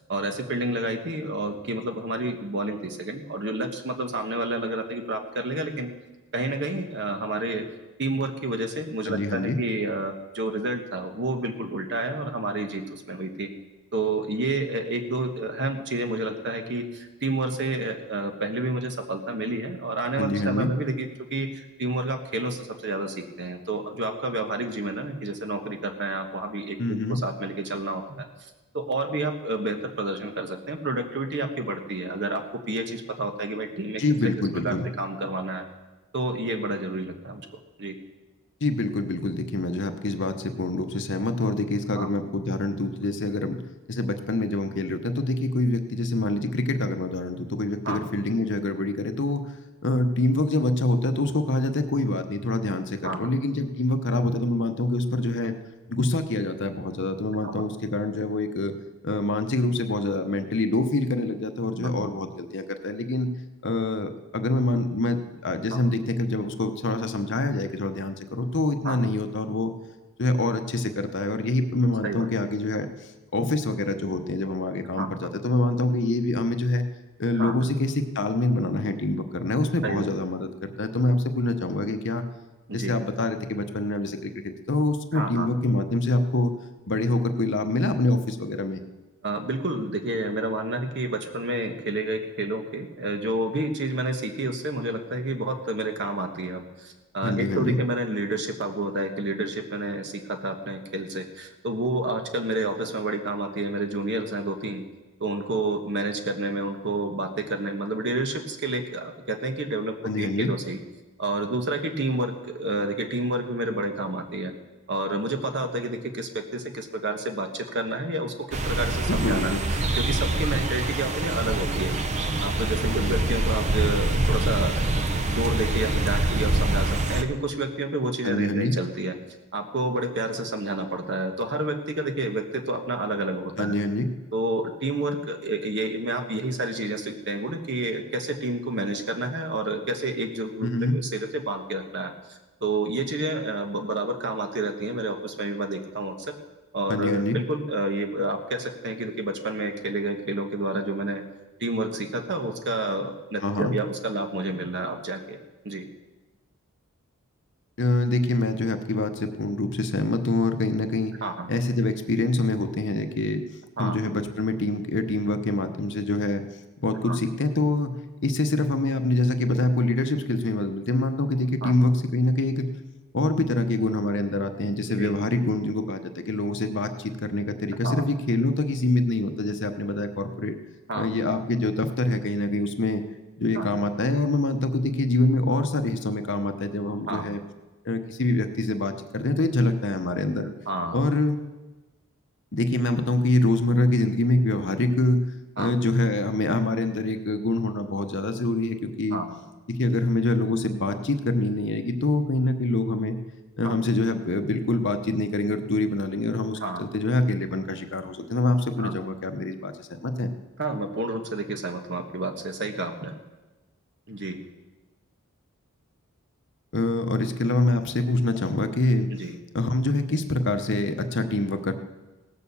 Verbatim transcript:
और ऐसी फील्डिंग लगाई थी और कि मतलब हमारी बॉलिंग थी सेकंड और जो लक्ष्य मतलब सामने वाला लग रहा था कि प्राप्त कर लेगा लेकिन कहीं न कहीं अ, हमारे टीम वर्क की वजह से मुझे हाँ जी, हाँ लगता है जी। कि अ, जो रिज़ल्ट था वो बिल्कुल उल्टा आया और हमारी जीत उसमें हुई थी। तो ये अ, एक दो अहम चीज़ें मुझे लगता है कि टीम वर्क से अ अ, पहले भी मुझे सफलता मिली है और आने हाँ वाले जी, हाँ समय जी। में भी देखिए चूँकि टीम वर्क आप खेलों से सबसे ज़्यादा सीखते हैं। तो जो आपका व्यावहारिक जीवन है ना कि जैसे नौकरी कर रहे हैं आप, वहाँ भी एक हुँ, टीम को हुँ। साथ में लेके चलना होता है। तो और भी आप अ, बेहतर प्रदर्शन कर सकते हैं, प्रोडक्टिविटी आपकी बढ़ती है। अगर आपको ये चीज़ पता होता है कि भाई टीम में जी, किस किस बिल्कुल, प्रकार बिल्कुल। से काम करवाना है, तो ये बड़ा ज़रूरी लगता है मुझको। जी। जी, बिल्कुल, बिल्कुल। देखिए, मैं जो है आपकी इस बात से पूर्ण रूप से सहमत हूँ और देखिए इसका अगर हाँ, मैं आपको उदाहरण दूँ तो जैसे अगर हम जैसे बचपन में जब हम खेल रहे होते हैं तो देखिए कोई व्यक्ति जैसे मान लीजिए क्रिकेट का अगर मैं उदाहरण दूँ तो कोई व्यक्ति अगर हाँ, फील्डिंग में जो है गड़बड़ी करे तो अ, टीम वर्क जब अच्छा होता है तो उसको कहा जाता है कोई बात नहीं थोड़ा ध्यान से कर लो। हाँ, लेकिन जब टीम वर्क खराब होता है तो मैं मानता हूँ कि उस पर जो है गुस्सा किया जाता है बहुत ज़्यादा। तो मैं मानता हाँ, हूँ उसके कारण जो है वो एक अ, मानसिक रूप से बहुत ज़्यादा मेंटली लो फ़ील करने लग जाता है और जो है और हाँ, बहुत गलतियाँ करता है। लेकिन अ, अगर मैं मान मैं अ, जैसे हाँ, हम देखते हैं कि जब उसको थोड़ा-सा समझाया जाए कि थोड़ा ध्यान से करो, तो इतना हाँ, नहीं होता और वो जो है और अच्छे से करता है और यही प मैं सही मानता हूँ बात। कि आगे जो है ऑफ़िस वग़ैरह जो होते हैं, जब हम आगे काम हाँ, पर हाँ, जाते हैं, तो मैं मानता हूँ कि ये भी हमें जो है अ, हाँ, लोगों से कैसे एक तालमेल बनाना है, टीम वर्क करना है, उसमें सही बहुत बात ज़्यादा है। मदद करता है। तो मैं आपसे पूछना चाहूँगा कि क्या जैसे जी। आप बता रहे थे कि बचपन में आप जैसे क्रिकेट खेलते थे, तो उसमें हाँ, टीम हाँ। वर्क के माध्यम से आपको बड़े होकर कोई लाभ मिला अपने ऑफ़िस वग़ैरह में? अ, बिल्कुल, देखिए मेरा मानना है कि बचपन में खेले गए खेलों के अ, जो भी चीज़ मैंने सीखी उससे मुझे लगता है कि बहुत मेरे काम आती है अब। अ, हाँ जी, एक हाँ तो जी। देखिए मैंने लीडरशिप आपको बताया कि लीडरशिप मैंने सीखा था अपने खेल से, तो वो आजकल मेरे ऑफ़िस में बड़ी काम आती है। मेरे जूनियर्स हैं दो तीन तो उनको मैनेज करने में, उनको बातें करने में मतलब लीडरशिप स्किल एक अ, कहते हैं कि डेवलप हाँ जी, होती है हाँ जी। खेलों से ही। और दूसरा कि टीम वर्क अ, देखिए टीम वर्क भी मेरे बड़े काम आती है। और मुझे पता होता है कि देखिए किस व्यक्ति से किस प्रकार से बातचीत करना है या उसको किस प्रकार से बिल्कुल, समझाना है, बिल्कुल। क्योंकि सबकी मेंटालिटी क्या होती है ना अलग होती है। आप जैसे कुछ व्यक्तियों को आप अ, थोड़ा-सा जोर देके या फिर डाँट के भी आप समझा सकते हैं, लेकिन कुछ व्यक्तियों पे वो हाँ चीज़ें जी, नहीं हाँ नहीं जी। चलती है। आपको बड़े प्यार से समझाना पड़ता है, तो हर व्यक्ति का देखिए व्यक्तित्व अपना अलग-अलग हाँ होता है। जी, हाँ जी। तो टीम वर्क अ, ये में आप यही सारी चीज़ें सीखते हैं गुण कि कैसे टीम को मैनेज करना है और कैसे एकजुट हुँ, दूसरे को हुँ। सिरे से बाँध के रखना है। तो ये चीज़ें अ, ब बराबर काम आती रहती हैं, मेरे ऑफ़िस में भी मैं देखता हूँ अक्सर हाँ और जी, हाँ जी। बिल्कुल अ, ये ब आप कह सकते हैं कि देखिए बचपन में खेले गए खेलों के द्वारा जो मैंने टीम वर्क सीखा था, उसका हाँ, नतीजा हाँ। भी अब उसका लाभ मुझे मिल रहा है अब जाके। जी। अ, देखिए मैं जो है आपकी बात से पूर्ण रूप से सहमत हूँ और कहीं न कहीं हाँ, हाँ। ऐसे जब एक्सपीरियंस हमें होते हैं कि हम हाँ, जो है बचपन में टीम के टीम वर्क के माध्यम से जो है बहुत कुछ हाँ, सीखते हैं, तो इससे सिर्फ़ हमें आपने जैसा कि बताया आपको लीडरशिप स्किल्स में मदद मिलती है। मैं मानता हूँ कि देखिए हाँ, टीम हाँ। वर्क से कहीं न कहीं एक और भी तरह के गुण हमारे अंदर आते हैं, जैसे जी। व्यावहारिक गुण जिनको कहा जाता है कि लोगों से बातचीत करने का तरीका हाँ, सिर्फ़ ये खेलों तक ही सीमित नहीं होता, जैसे आपने बताया कॉर्पोरेट अ, हाँ, ये आपके जो दफ़्तर है कहीं न कहीं उसमें जो ये हाँ, काम आता है और मैं मानता हूँ कि देखिए जीवन में और सारे हिस्सों में काम आता है जब हम जो हाँ, है अ, किसी भी व्यक्ति से बातचीत करते हैं तो ये झलकता है हमारे अंदर। हाँ, और देखिए मैं बताऊँ कि ये रोज़मर्रा की ज़िंदगी में एक व्यावहारिक अ, हाँ, जो है हमें हमारे अंदर एक गुण होना बहुत ज़्यादा ज़रूरी है, क्योंकि हाँ, देखिए अगर हमें जो है लोगों से बातचीत करनी नहीं आएगी तो कहीं न कहीं लोग हमें अ, हाँ, हमसे जो है ब बिल्कुल बातचीत नहीं करेंगे और दूरी बना लेंगे और हम उसके हाँ, चलते जो है अकेलेपन का शिकार हो सकते हैं। तो मैं आपसे पूछना हाँ। चाहूँगा, क्या आप मेरी इस बात से सहमत हैं? हाँ, मैं पूर्ण रूप से देखिए सहमत हूँ आपकी बात से, सही कहा आपने। जी, अ, और इसके अलावा मैं आपसे पूछना चाहूँगा कि जी। अ, हम जो है किस प्रकार से अच्छा टीम वर्क कर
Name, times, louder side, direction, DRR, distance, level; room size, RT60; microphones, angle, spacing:
voice 1, 0.0-5.9 6.3-7.6 8.0-13.5 13.9-28.3 28.7-34.0 34.6-35.6 36.1-37.4 37.8-38.0 42.0-42.1 47.8-48.0 53.0-53.3 57.4-57.7 61.7-62.1 68.8-69.0 72.0-72.2 75.0-75.1 77.3-77.7 79.8-80.1 82.7-82.9 85.1-85.5 89.2-104.8 105.2-110.8 111.2-114.5 114.9-121.9 122.4-124.8 125.3-129.1 129.5-133.8 134.3-146.3 146.7-151.2 151.6-155.4 155.6-155.9 161.2-161.5 163.8-164.0 167.0-167.2 171.6-171.7 175.0-175.1 177.8-178.1 180.9-181.1 183.5-183.7 187.1-187.3 190.7-191.0 195.6-195.9 199.1-199.4 203.6-203.8 206.6-206.9 208.8-209.0 210.6-213.1 214.1-214.4 219.1-219.4, right 2 dB, 55° right, 6 dB, 1.3 m, -29 dB
voice 2, 9.1-9.6 20.1-20.7 26.8-27.2 34.0-34.9 38.6-43.6 43.9-49.4 49.8-55.6 55.9-58.7 59.0-63.3 63.6-69.7 70.2-72.9 73.3-76.9 77.2-80.5 80.8-82.2 82.7-86.5 86.9-88.8 97.2-97.8 110.0-110.5 119.1-119.6 122.8-123.2 128.2-128.7 133.6-134.1 140.6-141.0 146.9-147.4 153.4-153.7 157.8-161.2 161.5-163.4 163.8-166.4 166.8-167.9 168.2-172.7 173.1-180.6 180.9-183.0 183.4-187.4 187.8-190.5 190.9-191.4 192.5-195.2 195.6-199.2 199.7-203.2 203.6-210.3 216.7-219.1 219.5-221.7, left 2 dB, 55° left, 8 dB, 0.9 m, -25 dB
sound 1, 118.5-127.2, right 2 dB, 30° right, 0.7 m, -25 dB
17.0 x 6.8 x 7.0 m, 1.1 s
head